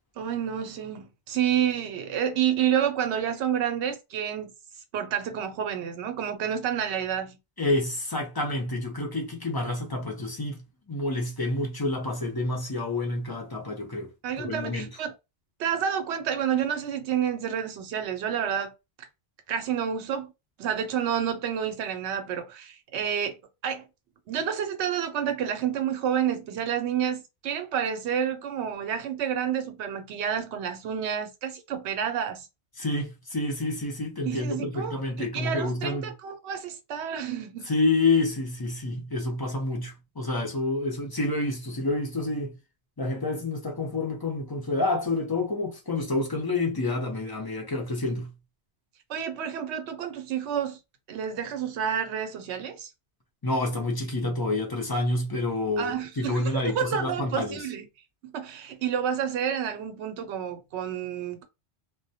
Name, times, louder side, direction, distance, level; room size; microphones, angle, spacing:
voice 1, 0.2-4.5 4.9-7.4 14.2-15.1 15.6-18.7 19.5-20.3 20.6-23.4 23.6-23.9 24.3-32.5 34.3-37.7 49.1-50.8 51.1-52.9 55.8-57.9 58.3-61.4, right 9 dB, 75° right, 0.8 m, -29 dB
voice 2, 7.6-10.6 10.9-14.1 14.4-14.9 32.8-36.1 37.7-42.5 43.0-48.3 53.4-57.6, left 2 dB, 30° left, 0.4 m, -28 dB
2.1 x 2.1 x 2.7 m
omnidirectional pair, 1.2 m